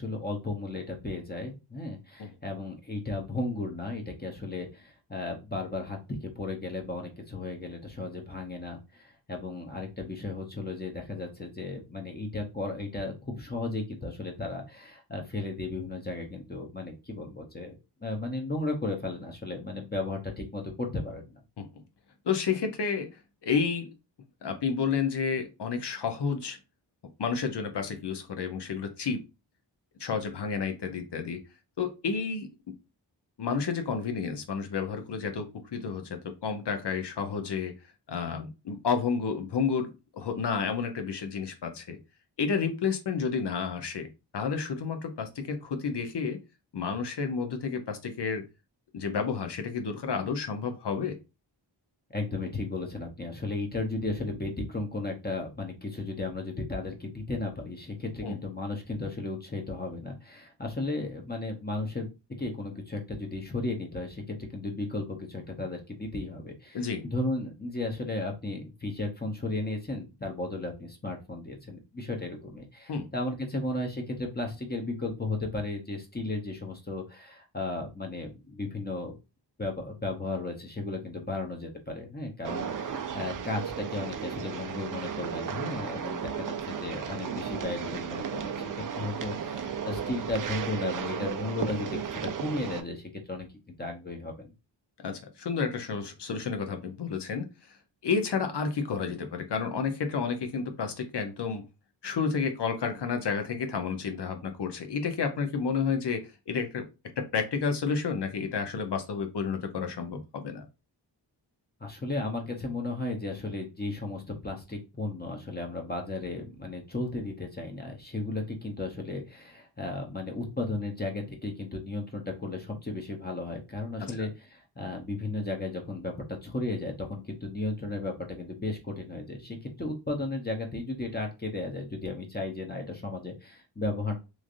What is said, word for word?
আসলে অল্প মূল্যে এটা পেয়ে যায়, হ্যাঁ? হুম। এবং এইটা ভঙ্গুর না। এটাকে আসলে আ বারবার হাত থেকে পড়ে গেলে বা অনেক কিছু হয়ে গেলে এটা সহজে ভাঙে না। এবং আরেকটা বিষয় হচ্ছে হলো যে দেখা যাচ্ছে যে মানে এইটা কর এইটা খুব সহজেই কিন্তু আসলে তারা আ ফেলে দিয়ে বিভিন্ন জায়গায় কিন্তু মানে কি বলবো যে আ মানে নোংরা করে ফেলেন আসলে। মানে ব্যবহারটা ঠিকমতো করতে পারেন না। হুম, হুম। তো সেক্ষেত্রে এই আপনি বললেন যে অনেক সহজ মানুষের জন্য প্লাস্টিক ইউজ করে এবং সেগুলো চিপ, সহজে ভাঙে না ইত্যাদি, ইত্যাদি। তো এই মানুষের যে কনভেনিয়েন্স, মানুষ ব্যবহার করে যে এত উপকৃত হচ্ছে, এত কম টাকায় সহজে আ অভঙ্গ ভঙ্গুর হ না এমন একটা বিশেষ জিনিস পাচ্ছে। এটার রিপ্লেসমেন্ট যদি না আসে, তাহলে শুধুমাত্র প্লাস্টিকের ক্ষতি দেখে মানুষের মধ্য থেকে প্লাস্টিকের যে ব্যবহার, সেটা কি দূর করা আদৌ সম্ভব হবে? একদমই ঠিক বলেছেন আপনি। আসলে এইটার যদি আসলে ব্যতিক্রম কোনো একটা মানে কিছু যদি আমরা যদি তাদেরকে দিতে না পারি, সেক্ষেত্রে হুম, কিন্তু মানুষ কিন্তু আসলে উৎসাহিত হবে না। আসলে মানে মানুষের থেকে কোনো কিছু একটা যদি সরিয়ে নিতে হয়, সেক্ষেত্রে কিন্তু বিকল্প কিছু একটা তাদেরকে দিতেই হবে। জি। ধরুন যে আসলে আপনি ফিচার ফোন সরিয়ে নিয়েছেন, তার বদলে আপনি স্মার্টফোন দিয়েছেন। বিষয়টা এরকমই। হুম, তো আমার কাছে মনে হয় সেক্ষেত্রে প্লাস্টিকের বিকল্প হতে পারে যে স্টিলের যে সমস্ত আ মানে বিভিন্ন ব্যব ব্যবহার রয়েছে সেগুলো কিন্তু বাড়ানো যেতে পারে। হ্যাঁ? কারণ অ্যা কাজটাকে অনেকে আসলে ভঙ্গুর মনে করবেন। হ্যাঁ? এবং দেখা যাচ্ছে যে অনেক বেশি ব্যয়বহুল মনে করবেন। সেক্ষেত্রে হয়তো আ স্টিলটা ভঙ্গুর না এবং এটার মূল্যটা যদি কিছুটা কমিয়ে দেয়া যায় সেক্ষেত্রে অনেকে কিন্তু আগ্রহী হবেন। আচ্ছা। সুন্দর একটা সস সলিউশন এর কথা আপনি বলেছেন। এছাড়া আর কি করা যেতে পারে? কারণ অনেক ক্ষেত্রে অনেকে কিন্তু প্লাস্টিককে একদম শুরু থেকে কলকারখানার জায়গা থেকে থামানোর চিন্তাভাবনা করছে। এটা কি আপনার কি মনে হয় যে এটা একটা একটা প্র্যাকটিক্যাল সলিউশন নাকি এটা আসলে বাস্তবে পরিণত করা সম্ভব হবে না? আসলে আমার কাছে মনে হয় যে আসলে যে সমস্ত প্লাস্টিক পণ্য আসলে আমরা বাজারে মানে চলতে দিতে চাই না, সেগুলোকে কিন্তু আসলে আ মানে উৎপাদনের জায়গা থেকে কিন্তু নিয়ন্ত্রণটা করলে সবচেয়ে বেশি ভালো হয়। কারণ আচ্ছা। আসলে আ বিভিন্ন জায়গায় যখন ব্যাপারটা ছড়িয়ে যায়, তখন কিন্তু নিয়ন্ত্রণের ব্যাপারটা কিন্তু বেশ কঠিন হয়ে যায়। সেক্ষেত্রে উৎপাদনের জায়গাতেই যদি এটা আটকে দেয়া যায়, যদি আমি চাই যে না এটা সমাজে ব্যবহার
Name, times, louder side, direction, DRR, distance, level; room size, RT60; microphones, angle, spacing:
voice 1, 0.0-21.4 52.1-62.1 62.4-79.1 79.6-88.7 88.9-93.5 93.8-94.5 111.8-134.2, left 2 dB, 20° left, 1 dB, 0.7 m, -35 dB
voice 2, 22.3-23.1 23.4-23.9 24.4-26.6 27.2-29.2 30.0-31.4 31.8-32.5 33.4-37.7 38.1-39.9 40.1-42.0 42.4-44.1 44.3-46.4 46.7-48.4 48.9-51.2 58.2-58.4 66.7-67.0 72.9-73.1 87.1-87.2 95.0-97.5 98.0-101.6 102.0-106.8 107.2-110.7 124.0-124.1, left 5 dB, 65° left, 6 dB, 0.7 m, -30 dB
sound 1, 82.4-92.8, right 7 dB, 50° right, 0.4 m, -34 dB
3.1 x 2.5 x 2.5 m, 0.27 s
wide cardioid pair, 80°, 44 cm